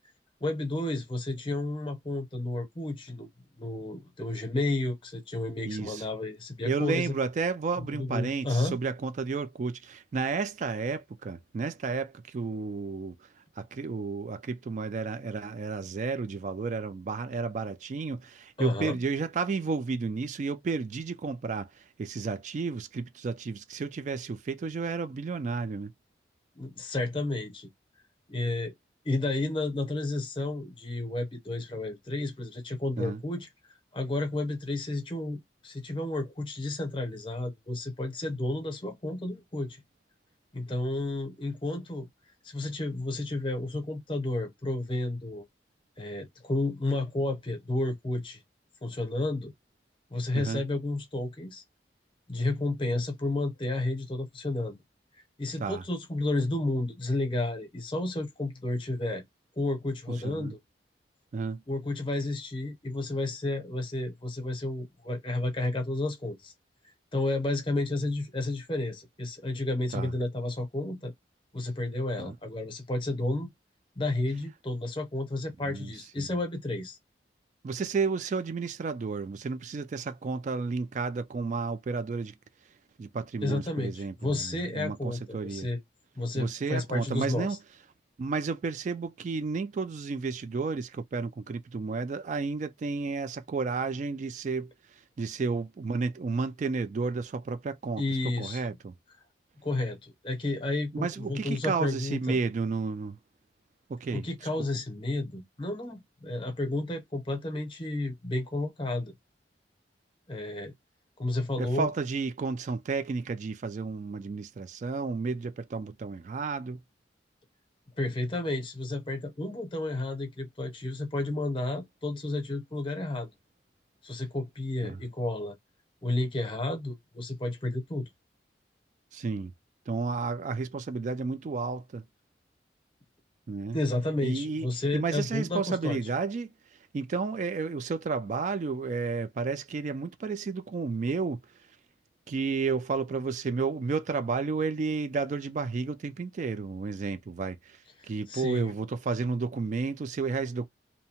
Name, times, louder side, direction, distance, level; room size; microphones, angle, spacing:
voice 1, 0.4-3.3 3.6-7.1 8.0-8.8 18.6-19.0 26.6-27.7 28.3-28.7 29.0-33.5 33.9-39.8 40.5-42.1 42.4-45.4 46.0-48.4 48.8-49.5 50.1-51.6 52.3-54.8 55.4-59.2 59.6-60.6 61.7-66.5 67.1-71.1 71.5-73.5 74.0-77.0 83.4-85.8 86.2-87.5 98.0-98.6 99.6-102.4 104.1-109.1 110.3-110.7 111.2-111.9 118.0-123.3 124.0-125.6 126.0-128.1 133.7-136.0 148.3-148.7, left 2 dB, 30° left, 0.7 m, -31 dB
voice 2, 5.6-6.1 6.6-25.9 33.0-33.2 50.3-50.6 55.6-55.8 60.2-60.5 61.3-61.6 69.9-70.1 72.2-72.4 75.6-75.9 76.2-76.3 77.6-82.3 83.0-85.7 86.3-87.6 88.2-98.0 98.4-98.9 101.0-103.2 103.9-104.3 104.6-104.7 111.6-116.8 124.8-125.0 129.1-129.5 129.9-132.0 133.5-133.8 134.2-134.7 134.9-141.7 142.3-150.7, right 4 dB, 45° right, 0.3 m, -32 dB
2.7 x 2.1 x 2.8 m
head